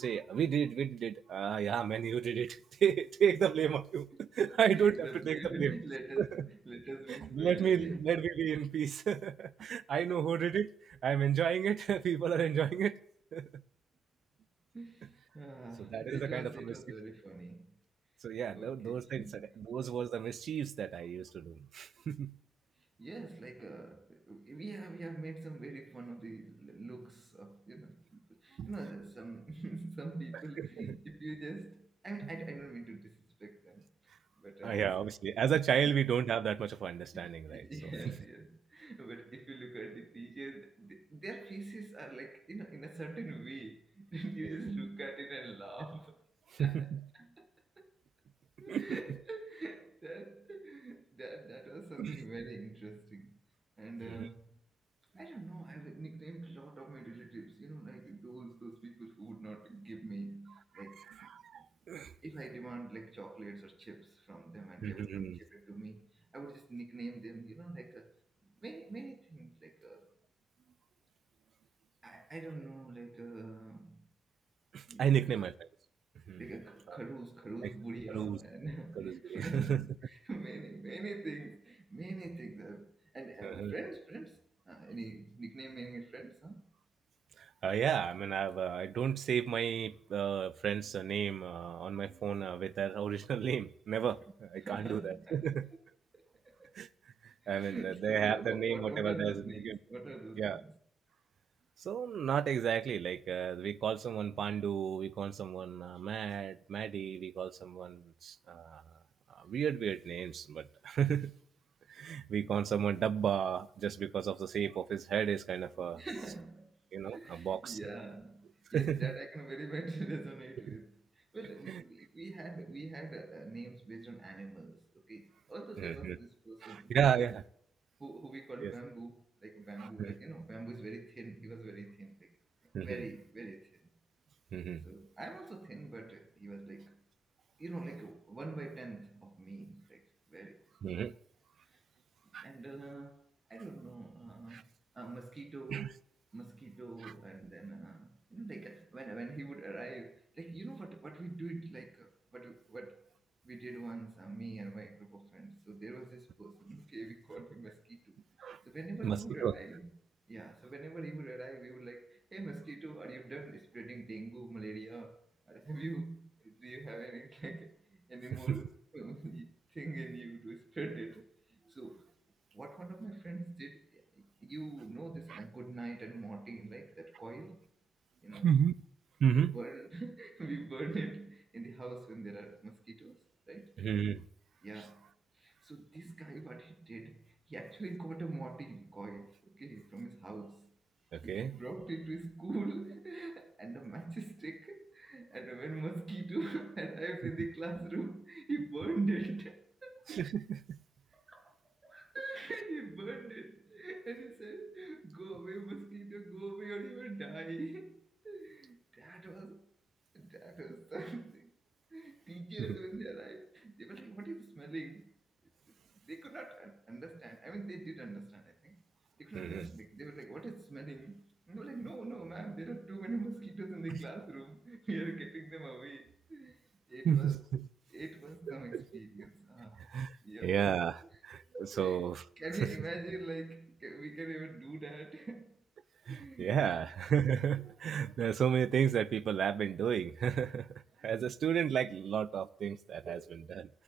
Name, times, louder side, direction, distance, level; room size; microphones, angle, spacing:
voice 1, 0.0-5.7 6.2-6.4 7.1-12.9 13.3-13.6 15.8-16.7 18.2-22.4 28.6-28.7 30.6-30.9 34.6-37.6 38.1-38.2 46.5-47.0 48.7-49.0 52.0-52.2 54.1-54.3 61.1-62.1 64.8-65.4 74.7-75.5 76.3-76.5 76.9-77.0 77.6-77.7 78.1-78.4 79.0-79.8 83.4-83.7 87.4-95.7 96.7-96.9 97.2-99.8 100.4-100.6 101.8-108.8 109.3-111.3 111.9-116.0 116.9-117.8 118.7-119.1 120.7-120.8 125.8-126.2 126.6-127.4 128.6-128.7 129.8-130.1 132.7-133.0 134.5-134.9 140.8-141.1 142.3-142.5 144.5-144.6 145.7-145.9 147.0-147.1 158.4-158.6 159.0-159.5 168.3-168.6 175.3-175.4 178.3-178.7 179.2-179.6 183.8-184.2 191.1-191.6 200.1-200.8 219.3-219.7 223.9-224.0 227.0-227.7 228.7-228.8 229.8-230.2 230.4-232.2 236.1-240.7 241.0-243.7, right 8 dB, 60° right, 0.5 m, -33 dB
voice 2, 4.4-8.0 10.1-10.2 14.7-17.8 18.5-19.5 23.0-34.1 34.4-34.9 37.1-46.2 46.6-47.5 47.8-47.9 48.6-53.4 53.8-54.6 55.1-61.1 61.6-61.7 62.0-68.1 68.4-70.2 72.0-74.1 74.9-75.4 76.3-86.6 94.6-95.6 96.1-96.8 97.4-100.7 115.9-116.7 117.1-127.4 128.0-132.4 132.8-133.8 134.8-137.0 137.6-140.0 140.3-140.6 141.6-141.8 142.3-143.2 143.5-144.7 144.9-146.0 146.3-153.0 153.4-159.9 160.3-172.0 172.5-177.6 178.2-178.5 179.2-183.7 184.6-185.1 185.3-190.7 191.2-200.0 201.1-201.5 201.8-209.7 210.1-211.5 211.9-215.1 216.0-218.8 219.2-227.4 227.9-230.8 231.5-232.0 232.4-235.6 236.0-236.9 243.0-243.5, right 3 dB, 20° right, 1.2 m, -44 dB
15.0 x 8.5 x 8.2 m
wide cardioid pair, 160°, 0 cm